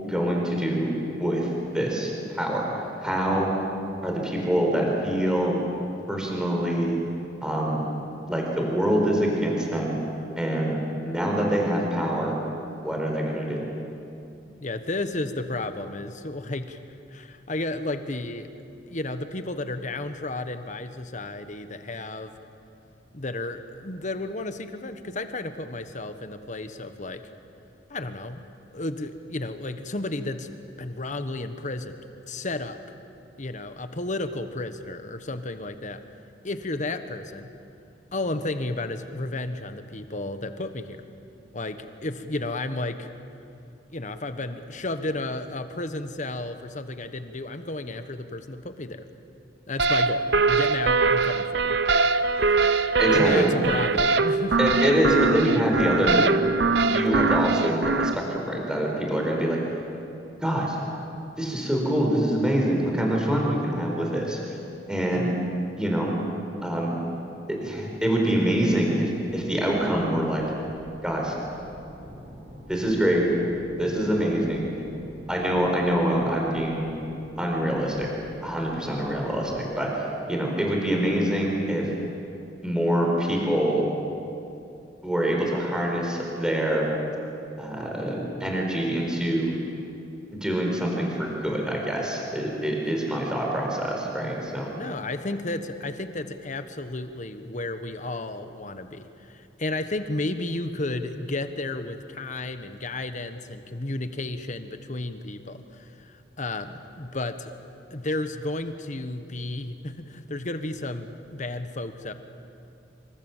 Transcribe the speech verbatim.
going to do with this power? How are the people that feel personally um, like the world is against them, and now that they have power, what are they going to do? Yeah, this is the problem, is like, I get like the, you know, the people that are downtrodden by society, that have, that are, that would want to seek revenge, because I try to put myself in the place of like, I don't know, you know, like somebody that's been wrongly imprisoned, set up, you know, a political prisoner or something like that. If you're that person, all I'm thinking about is revenge on the people that put me here. Like, if, you know, I'm like, you know, if I've been shoved in a, a prison cell for something I didn't do, I'm going after the person that put me there. That's my goal. I'm getting out, I'm coming for you. Exactly. That's a problem. it, it is, but then you have the other, you have the opposite end of the spectrum, right? That people are going to be like, guys, this is so cool, this is amazing, look how much fun we can have with this. And, you know, um, it, it would be amazing if, if the outcome were like, guys, this is great, this is amazing. I know, I know I'm being unrealistic, one hundred percent unrealistic, but, you know, it would be amazing if more people were able to harness their uh, energy into doing something for good, I guess, is, is my thought process, right? So no, I think that's I think that's absolutely where we all want to be. And I think maybe you could get there with time and guidance and communication between people. Um, but there's going to be there's going to be some bad folks up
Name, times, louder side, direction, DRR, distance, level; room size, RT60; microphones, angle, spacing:
voice 1, 0.0-2.7 3.0-3.5 4.0-5.6 6.1-7.0 7.4-7.8 8.3-10.0 10.3-10.7 11.0-12.4 12.8-13.7 53.0-53.5 54.6-56.3 56.8-59.6 60.4-60.8 61.4-64.6 64.9-65.3 65.8-66.1 66.6-66.9 67.5-70.4 71.0-71.3 72.7-73.2 73.8-74.7 75.3-76.9 77.4-78.1 78.4-81.8 82.6-83.8 85.0-86.9 87.6-89.5 90.3-94.7, right 1 dB, 5° right, -1 dB, 4.4 m, -25 dB
voice 2, 14.5-16.8 17.1-18.5 18.9-22.3 23.1-27.2 27.9-28.4 28.7-30.5 30.8-32.0 32.3-32.8 33.4-36.0 36.4-37.5 38.1-41.0 41.5-43.1 43.9-49.0 49.7-51.8 53.1-54.7 65.1-65.3 94.2-94.3 94.7-107.5 107.9-112.1, left 2 dB, 40° left, 9 dB, 1.3 m, -32 dB
sound 1, 49.8-58.2, right 4 dB, 65° right, 0.9 m, -22 dB
sound 2, 69.3-79.6, equal, 40° right, 7.8 m, -45 dB
26.0 x 25.5 x 7.4 m, 2.7 s
head